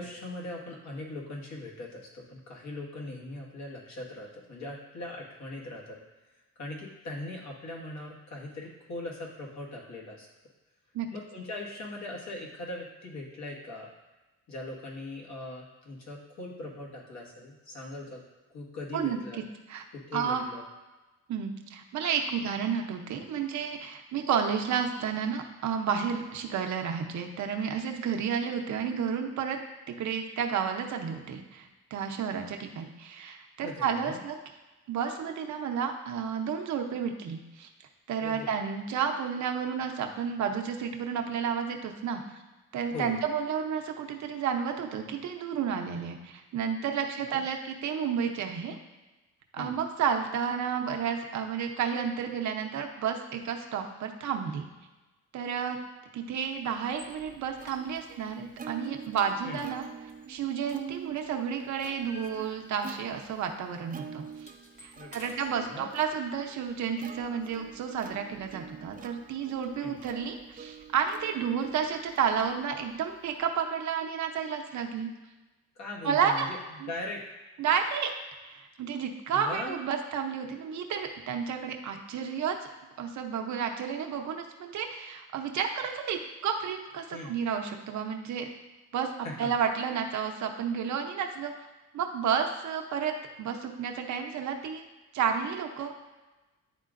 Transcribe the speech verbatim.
आयुष्यामध्ये आपण अनेक लोकांशी भेटत असतो, पण काही लोक नेहमी आपल्या लक्षात राहतात, म्हणजे आपल्या आठवणीत राहतात. कारण की त्यांनी आपल्या मनावर काहीतरी खोल असा प्रभाव टाकलेला असतो. मग नक्कीच. तुमच्या आयुष्यामध्ये असं एखादा व्यक्ती भेटलाय का, ज्या लोकांनी अ, तुमच्यावर खोल प्रभाव टाकला असेल? सांगाल का? कु कधी हो, भेटलात? नक्कीच. कुठे अ, भेटलात? हं. मला एक उदाहरण आठवते. म्हणजे मी कॉलेजला असताना ना अ, बाहेर शिकायला राहायचे. तर मी असेच घरी आले होते आणि घरून परत तिकडे त्या गावाला चालले होते, त्या शहराच्या ठिकाणी. तर अच्छा. झालं हां. असं, की बसमध्ये ना मला अ, दोन जोडपे भेटली. तर अ, ओहो! त्यांच्या बोलण्यावरून असं आपण बाजूच्या सीटवरून आपल्याला आवाज येतोच ना, तर हो. त्यांच्या बोलण्यावरून असं कुठेतरी जाणवत होतं, की ते दुरून आलेले आहे. नंतर लक्षात अच्छा. आलं, की ते मुंबईचे आहे. अ, हं. मग चालताना बऱ्याच अ, म्हणजे काही अंतर गेल्यानंतर बस एका स्टॉपवर थांबली. तर अ, तिथे दहा एक मिनिट बस थांबली असणार आणि बाजूला ना शिवजयंतीमुळे सगळीकडे ढोल, ताशे असं वातावरण होतं. तर त्या बस अच्छा. स्टॉपला सुद्धा शिवजयंतीचा म्हणजे उत्सव साजरा केला जात होता. तर ती जोडपी हं. उतरली आणि ती ढोल ताशाच्या तालावर ना एकदम ठेका पकडला आणि नाचायलाच लागली. काय मला बोलताय? ना म्हणजे डायरेक्ट? डायरेक्ट म्हणजे जितका वेळ मग? बस थांबली होती ना, मी तर त्यांच्याकडे आश्चर्यच असं बघून आश्चर्याने बघूनच म्हणजे अ, विचार करत होते, इतकं प्रेम कसं हं. कोणी राहू शकतं बा? म्हणजे बस आपल्याला वाटलं नाचावंसं आपण गेलो आणि नाचलो. मग बस अ, परत बस सुटण्याचा टाईम झाला. ती चारही लोकं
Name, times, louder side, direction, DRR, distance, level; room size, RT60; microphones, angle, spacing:
voice 1, 0.0-6.0 6.3-10.3 11.1-13.9 14.5-18.2 18.5-19.4 19.9-20.6 33.6-34.2 38.2-38.5 42.9-43.1 47.3-47.4 49.6-49.8 59.4-59.6 64.9-65.9 69.8-70.0 75.8-76.6 76.9-77.2 79.3-79.7 87.1-87.3 89.2-89.5, left 2 dB, 65° left, -3 dB, 1.7 m, -40 dB
voice 2, 18.9-19.4 19.7-19.8 20.1-20.4 21.3-29.6 29.9-34.4 34.9-37.7 38.1-42.4 42.7-48.8 49.5-54.7 55.3-55.8 56.1-59.8 60.3-64.5 64.8-75.1 76.0-76.5 76.8-76.9 77.6-78.1 78.4-82.6 83.0-88.5 88.9-89.1 89.4-91.7 91.9-94.9 95.1-96.1, right 7 dB, 70° right, 4 dB, 0.8 m, -31 dB
Plucked string instrument, 56.7-73.4, right 7 dB, 30° right, 0.5 m, -46 dB
sound 1, 56.9-57.1 57.6-58.3 58.7-58.9 59.2-61.2 61.6-63.0 63.3-63.5 63.8-65.5, left 2 dB, 25° left, 0.9 m, -52 dB
9.9 x 3.7 x 2.5 m, 1.1 s
cardioid pair, 90°, 30 cm